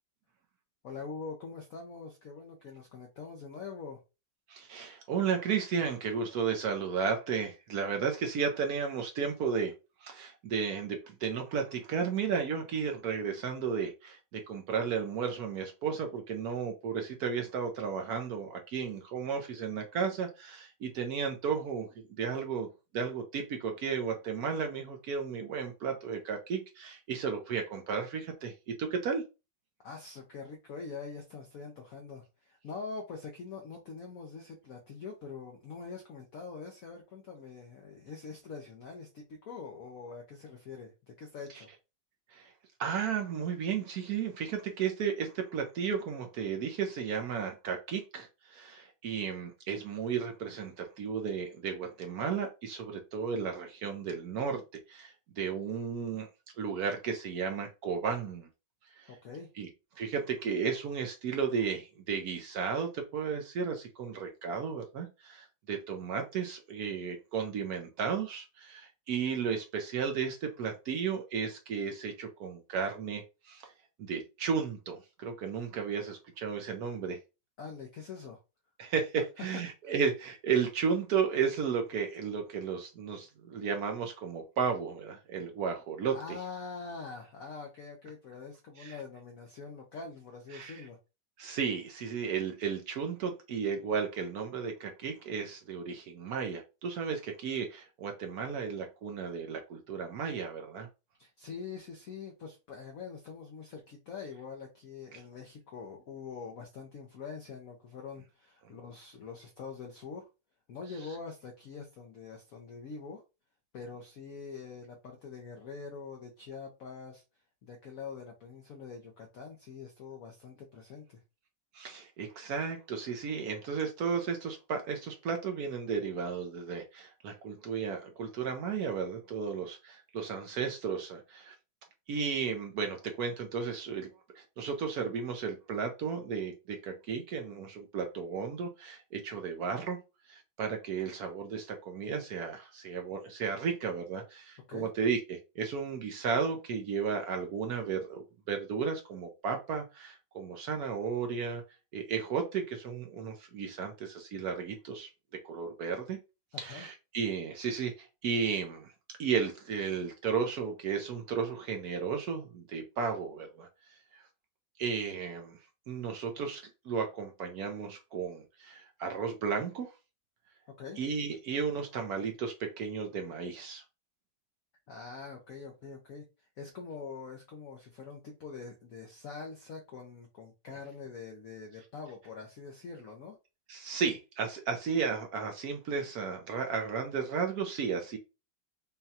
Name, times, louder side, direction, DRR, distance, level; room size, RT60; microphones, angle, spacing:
voice 1, 0.8-4.0 29.8-41.7 59.1-59.5 77.6-78.4 79.1-79.2 79.5-79.9 86.1-91.0 101.2-110.2 110.7-113.2 113.7-117.2 117.6-121.2 144.7-144.9 156.5-156.9 170.8-171.0 174.9-176.2 176.6-183.4, left 5 dB, 60° left, 2 dB, 0.9 m, -44 dB
voice 2, 4.5-9.7 10.0-22.7 22.9-29.2 42.3-42.5 42.8-54.6 54.9-56.3 56.6-58.5 58.9-59.1 59.6-59.7 60.0-73.7 74.0-77.2 78.8-86.4 88.8-89.0 90.5-90.8 91.4-100.9 105.1-105.2 121.7-131.5 132.1-134.1 134.3-140.0 140.3-151.6 151.9-155.1 155.4-156.2 156.6-158.9 159.2-164.2 164.8-165.6 165.9-169.9 171.0-173.8 183.7-188.2, right 6 dB, 65° right, 4 dB, 1.0 m, -34 dB
5.6 x 2.2 x 2.7 m, 0.29 s
omnidirectional pair, 2.0 m